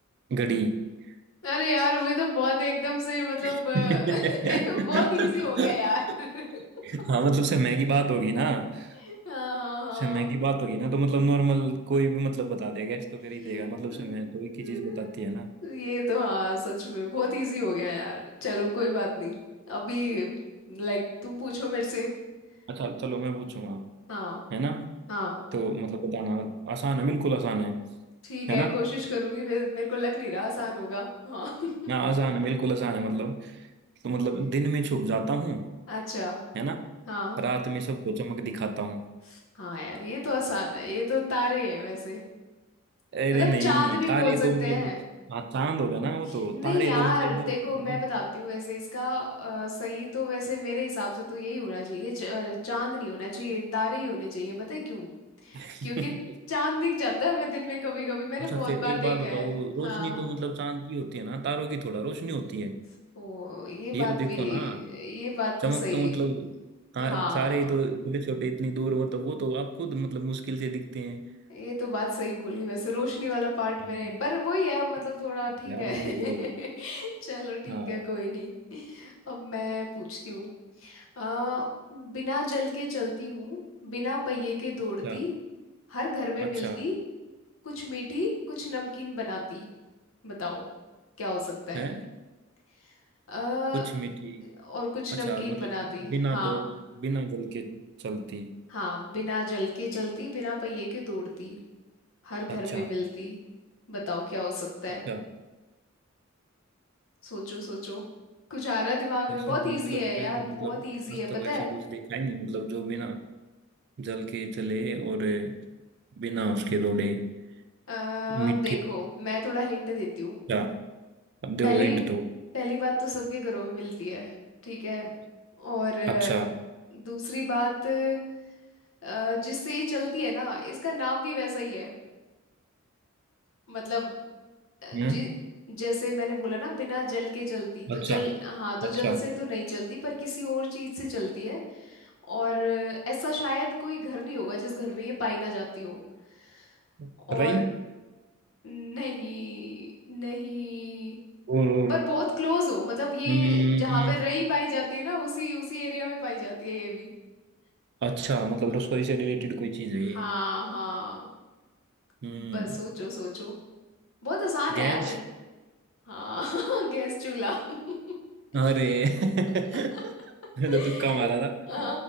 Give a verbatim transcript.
घड़ी। अरे यार हमें तो बहुत एकदम से मतलब अ, बहुत इजी हो गया यार। हाँ मतलब समय की बात होगी ना। हाँ हाँ समय की हाँ। बात होगी ना तो मतलब नॉर्मल कोई भी मतलब बता देगा, इसको कर ही देगा, मतलब समय तो एक ही चीज बताती है ना। ये तो हाँ सच में बहुत इजी हो गया यार, चलो कोई बात नहीं। अभी लाइक तुम पूछो मेरे से। अच्छा चलो मैं पूछूंगा, हाँ है ना। हाँ। तो मतलब बताना, आसान है, बिल्कुल आसान है ठीक है है, ना। कोशिश करूंगी, मेरे मेरे को लग नहीं रहा आसान होगा। हाँ। ना आसान है, बिल्कुल आसान है मतलब। तो मतलब दिन में छुप जाता हूँ, अच्छा। है ना, हाँ रात में सबको चमक दिखाता हूँ। हाँ यार ये तो आसान है, ये तो तारे हैं वैसे। अरे मतलब चांद नहीं, भी बोल तारे तो सकते मतलब, हैं। हाँ चांद होगा ना, वो तो नहीं तारे तो यार देखो मैं मतलब। बताती हूँ वैसे इसका अ, सही तो वैसे मेरे हिसाब से तो यही होना चाहिए, च- अ, चांद नहीं होना चाहिए, तारे ही होने चाहिए, पता है क्यों? क्योंकि चांद दिख जाता है हमें दिन में, कभी कभी मैंने अच्छा बहुत फिर बार एक बात देखा है। बताओ, हाँ रोशनी तो हाँ। मतलब चांद की होती है ना, तारों की थोड़ा रोशनी होती है। ओ ये ये तो बात भी, देखो ना, ये बात भी चमक तो सही है। मतलब ता- तारे ही हाँ तो छोटे छोटे इतनी दूर, मतलब वो तो आप खुद मतलब मुश्किल से दिखते हैं। ये तो बात सही बोली वैसे, रोशनी वाला पार्ट मैंने, हम्म, पर वही है मतलब थोड़ा ठीक यार ये तो, है। चलो ठीक है हाँ कोई नहीं। अब मैं पूछती हूँ। अ, बिना जल के चलती हूँ, बिना पहिए के अच्छा दौड़ती, हर घर में अच्छा। मिलती, कुछ मीठी कुछ नमकीन बनाती। बताओ क्या हो सकता है? है अ, कुछ मीठी। और कुछ अच्छा नमकीन मतलब बनाती। बिना तो, हाँ बिना जल के चलती। हाँ, बिना जल के चलती, बिना पहिए के दौड़ती, हर घर में अच्छा मिलती। बताओ क्या हो सकता है? अच्छा। सोचो सोचो, कुछ आ रहा है दिमाग में? ऐसा बहुत तो इजी मतलब है मैंने यार, बहुत मतलब इजी है आज तक पता ऐसा है। कुछ देखा ही नहीं, मतलब जो बिना जल के चले और बिना उसके दौड़े। अ मिट्टी। देखो मैं थोड़ा हिंट देती हूँ। क्या, अब दो पहली हिंट तो। पहली बात तो सबके घरों में मिलती है, ठीक है। और अच्छा अ, दूसरी बात अ, जिससे ये चलती है ना, इसका नाम भी वैसा ही है। मतलब अ, हम्म। जि, जैसे मैंने बोला ना बिना जल के चलती, तो अच्छा जल, हाँ तो जल अच्छा। से तो नहीं चलती पर किसी और चीज से चलती है। और अ, ऐसा शायद कोई घर नहीं होगा जिस घर में ये पाई ना जाती हो। रही। और नहीं नहीं, और और, पर बहुत क्लोज हो, मतलब ये जहाँ पे हम्म, रई पाई जाती है ना, उसी उसी एरिया में पाई जाती है ये भी। अच्छा मतलब रसोई से रिलेटेड कोई चीज है ये। हाँ हाँ। बस हम्म। सोचो सोचो, बहुत आसान है यार। गैस। हाँ गैस चूल्हा। अरे मैं तो तुक्का मारा था। हाँ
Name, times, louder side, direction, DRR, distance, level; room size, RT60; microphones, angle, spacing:
voice 1, 0.3-0.9 3.4-5.8 6.1-6.2 6.8-8.9 9.9-15.5 22.7-23.8 24.5-24.9 25.5-27.9 28.5-28.8 31.9-33.6 34.0-35.7 36.5-36.8 37.4-39.1 43.1-44.9 45.3-48.1 55.5-56.2 58.4-62.8 63.9-64.9 65.6-66.5 66.9-71.2 73.8-74.2 75.7-76.5 77.7-78.0 85.0-85.2 86.4-86.8 91.7-92.0 93.7-94.5 95.1-95.7 96.1-98.5 102.5-102.9 105.1-105.3 109.5-113.2 114.0-115.6 116.2-117.3 118.3-118.8 120.5-120.8 121.4-122.3 126.1-126.5 134.9-135.3 137.9-138.3 138.8-139.2 147.0-147.7 151.5-152.0 153.3-154.2 158.0-160.3 162.2-162.8 164.7-165.2 168.5-170.2 170.6-171.9, right 3 dB, 55° right, 8 dB, 0.3 m, -29 dB
voice 2, 1.4-6.4 9.0-10.3 13.4-14.2 14.5-15.2 15.6-19.4 19.7-20.3 20.7-22.1 24.1-24.5 25.1-25.3 28.2-31.7 35.9-36.4 37.1-37.4 39.6-42.2 43.3-45.0 46.5-55.1 55.4-56.1 56.5-59.5 59.8-60.2 63.2-66.1 67.0-67.5 71.5-80.5 80.8-81.6 81.9-85.3 85.9-87.0 87.6-89.7 90.2-90.6 91.2-91.9 93.3-93.8 94.6-96.7 98.7-101.6 102.2-103.4 103.9-105.1 107.2-108.0 108.5-111.7 117.9-120.4 121.6-122.0 122.5-124.3 124.6-125.1 125.6-126.3 126.9-128.2 129.0-131.9 133.7-134.1 134.8-135.3 135.7-146.0 146.5-146.7 147.3-147.6 148.6-151.2 151.9-157.1 160.1-161.3 162.4-163.5 164.2-165.2 166.1-167.6 170.7-171.3 171.7-172.0, left 2 dB, 70° left, -2 dB, 0.9 m, -31 dB
3.9 x 2.7 x 4.8 m, 1.2 s
head